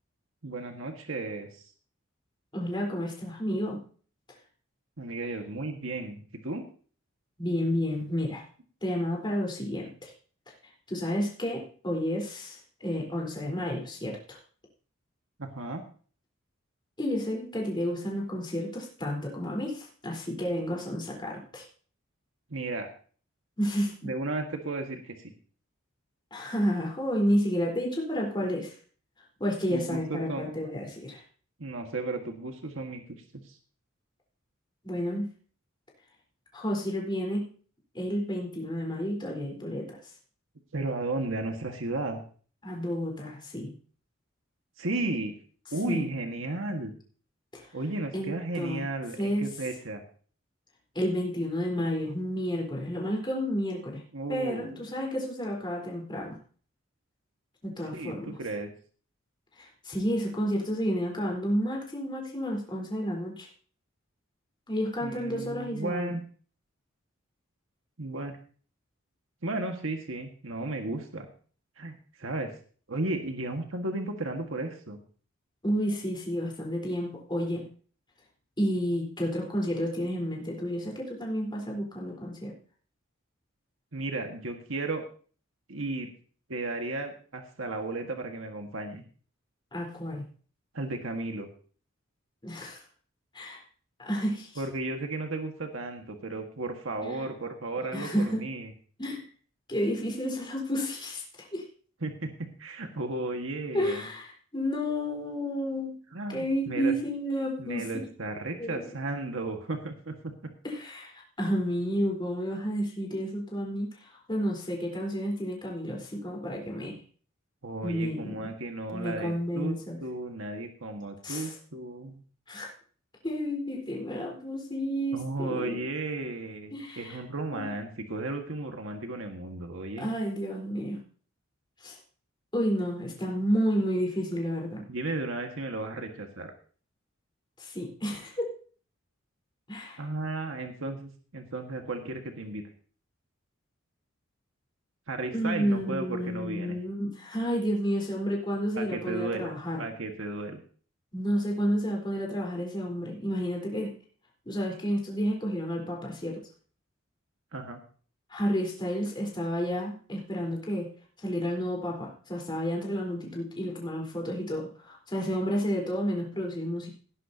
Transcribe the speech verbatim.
Buenas noches, Hola, ¿cómo estás, amigo? amiga. Yo muy bien. ¿Y tú? Bien, bien. Mira, te llamaba para lo siguiente. Tú sabes que hoy es eh, once de mayo, ¿cierto? Ajá. Y yo sé que a ti te gustan los conciertos tanto como a mí, así que vengo a sonsacarte. Mira, de una vez te puedo decir que sí. Hoy ni siquiera te he dicho para cuál es. O es que ya Tus sabes gustos para cuál te son, voy a decir. no sé, pero tus gustos son mis gustos. Bueno, Hozier viene el veintiuno de mayo y todavía hay boletas. ¿Pero a dónde? ¿A nuestra ciudad? A Bogotá, sí. Sí. Uy, Sí. genial. Oye, nos queda genial. ¿En qué Entonces... fecha? El veintiuno de mayo es un miércoles. Lo malo es que es un miércoles, pero tú Uh, sabes que eso se acaba temprano, de todas sí, ¿tú formas. crees? Sí, ese concierto se viene acabando máximo, máximo a las once de la noche. Ellos cantan dos horas y Mm, se bueno, van. bueno. Bueno, sí, sí. No, me gusta. ¿Sabes? Oye, y llevamos tanto tiempo esperando por esto. Uy, sí, sí, bastante tiempo. Oye, ¿y qué otros conciertos tienes en mente tú? Yo sé que tú también pasas buscando conciertos. Mira, yo quiero y te daría hasta la boleta para que me acompañe. ¿A cuál? Al de Camilo. Ay. Porque yo sé que no te gusta tanto, pero por favor, por favor, hazlo por mí. Qué difícil se la pusiste. Oye, No, qué me lo, difícil me la me lo está pusiste. rechazando. Amigo, ¿cómo me vas a decir eso tú a mí? O sea, no sé qué canciones tiene Camilo así como para que me, Oye, como me, a que no, la me de tú, convenzas. tú, nadie como tú, tú. Qué difícil me la pusiste. Oye, es un romántico, es el último romántico en el mundo, oye. Ay, Dios mío. Uy, no, está muy, muy difícil, la verdad. Dime de una vez si me lo vas a rechazar. Sí. Ah, entonces, entonces, ¿a cuál quieres que te invite? Harry Styles no puedo porque no viene. Mm, ay, Dios mío, ese hombre, ¿cuándo se Para irá que a te poner a duela, para trabajar? que te duela. No sé cuándo se va a poner a trabajar ese hombre. Imagínate que, tú sabes que en estos días escogieron al Papa, ¿cierto? Ajá. Harry Styles estaba ya esperando que saliera el nuevo papa. O sea, estaba ya entre la multitud y le tomaban fotos y todo. O sea, ese hombre hace de todo menos producir música.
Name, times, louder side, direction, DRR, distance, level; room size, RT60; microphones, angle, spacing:
voice 1, 0.4-1.6 5.0-6.6 15.4-15.8 22.5-22.9 24.0-25.3 29.7-30.5 31.6-33.6 40.7-42.2 44.8-45.3 45.7-46.9 47.7-50.0 54.1-54.7 57.9-58.7 65.0-66.2 68.0-68.4 69.4-71.3 71.8-72.5 72.9-75.0 83.9-85.0 85.7-86.1 86.5-89.0 90.7-91.5 94.6-98.7 102.0-104.1 106.1-106.9 107.6-110.3 117.6-122.2 125.1-130.1 134.9-136.5 140.0-142.6 145.1-146.7 148.7-150.6 157.5-157.8, right 2 dB, 75° right, 4 dB, 1.6 m, -34 dB
voice 2, 2.5-3.8 7.4-8.4 8.8-10.1 10.9-14.4 17.0-21.6 23.6-23.9 26.3-28.7 29.4-31.2 34.8-35.3 36.5-37.5 37.9-40.0 42.6-43.7 45.9-46.1 47.5-47.7 48.1-48.9 49.2-49.5 50.9-54.0 54.3-56.4 57.6-58.3 59.6-63.5 64.7-66.1 75.6-77.7 78.6-82.5 89.7-90.2 92.4-92.8 93.3-93.6 94.0-94.5 97.0-97.2 97.9-98.5 99.0-99.2 99.7-101.2 101.5-101.6 103.7-106.0 106.3-107.9 108.6-108.8 110.6-117.0 117.8-118.5 118.9-120.0 121.2-121.5 122.5-122.7 123.2-125.8 126.7-127.2 127.5-127.7 130.0-131.0 131.8-132.0 132.5-134.9 137.6-138.5 139.7-140.0 145.3-149.8 151.1-153.9 154.5-156.5 158.3-160.9 161.2-166.9, equal, 25° left, -1 dB, 4.1 m, -31 dB
17.5 x 11.0 x 2.8 m, 0.43 s
head